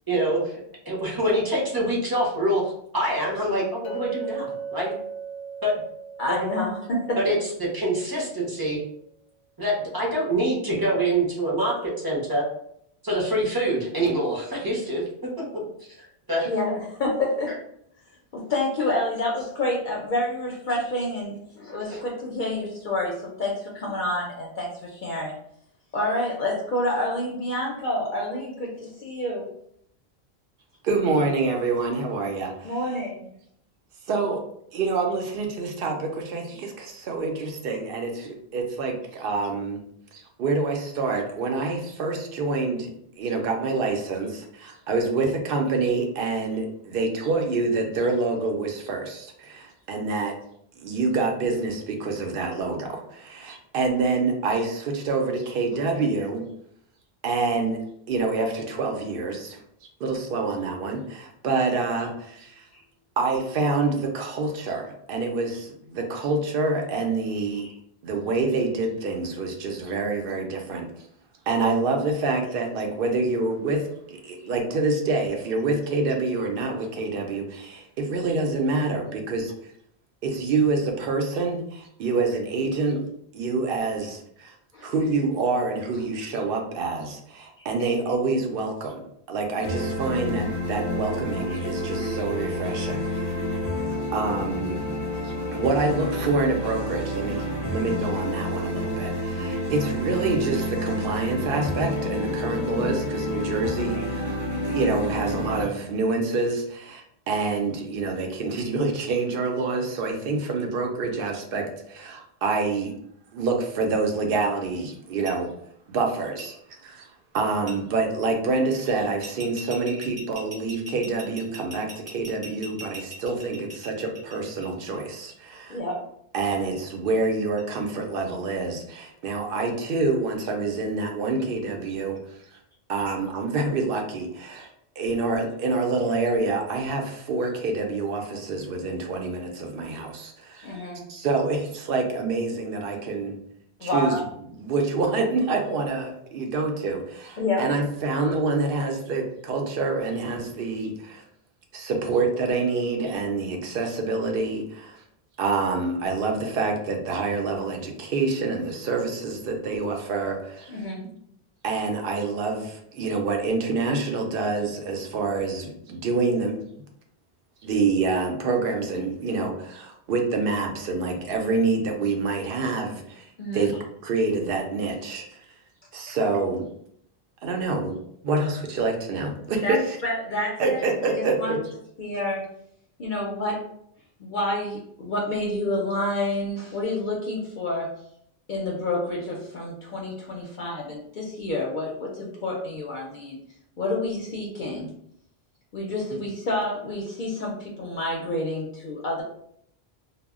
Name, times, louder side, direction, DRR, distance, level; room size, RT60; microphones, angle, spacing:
voice 1, 0.1-0.6 0.9-2.6 2.9-4.9 5.6-5.7 6.3-6.4 7.2-8.8 9.6-12.4 13.0-15.0 16.3-16.5 21.9-22.0, right 1 dB, 25° right, -4 dB, 0.6 m, -25 dB
Chink clink, 3.8-8.1, right 6 dB, 90° left, 0.8 m, -37 dB
voice 2, 6.2-7.4 16.4-17.6 18.3-25.3 25.9-29.5 32.6-33.3 67.6-67.7 84.7-84.9 87.6-87.7 99.4-99.6 103.9-104.0 125.7-126.0 133.1-133.2 140.6-141.1 143.8-144.3 147.4-147.6 160.7-161.1 173.4-173.7 179.6-180.8 181.2-181.5 182.0-182.4 183.0-183.6 184.2-187.9 188.5-193.4 193.8-194.9 195.7-199.2, left 1 dB, 60° left, -2 dB, 0.6 m, -28 dB
voice 3, 30.8-33.0 34.1-34.4 34.7-39.8 40.1-42.9 43.2-50.3 50.8-56.4 57.2-57.8 58.1-59.6 60.0-62.7 63.2-67.7 68.0-70.9 71.5-79.5 80.2-83.0 83.3-84.5 84.8-89.0 89.3-93.3 94.1-94.8 95.2-112.9 113.3-115.5 115.9-116.5 116.8-117.1 117.3-125.8 126.3-132.2 132.9-134.7 135.0-140.8 141.1-143.4 143.8-144.2 144.5-151.2 151.7-155.0 155.4-160.8 161.6-166.6 167.6-173.2 173.5-173.7 174.0-175.2 175.9-176.7 177.4-177.9 178.2-180.0 180.6-181.6, right 3 dB, 65° right, 3 dB, 0.7 m, -27 dB
sound 1, 89.6-105.6, left 1 dB, 20° left, 0.7 m, -29 dB
sound 2, 115.3-115.4 116.4-116.5 117.7-117.8 119.2-125.3 126.5-127.8, right 1 dB, 10° right, 1.0 m, -40 dB
2.1 x 2.0 x 3.5 m, 0.70 s
omnidirectional pair, 1.1 m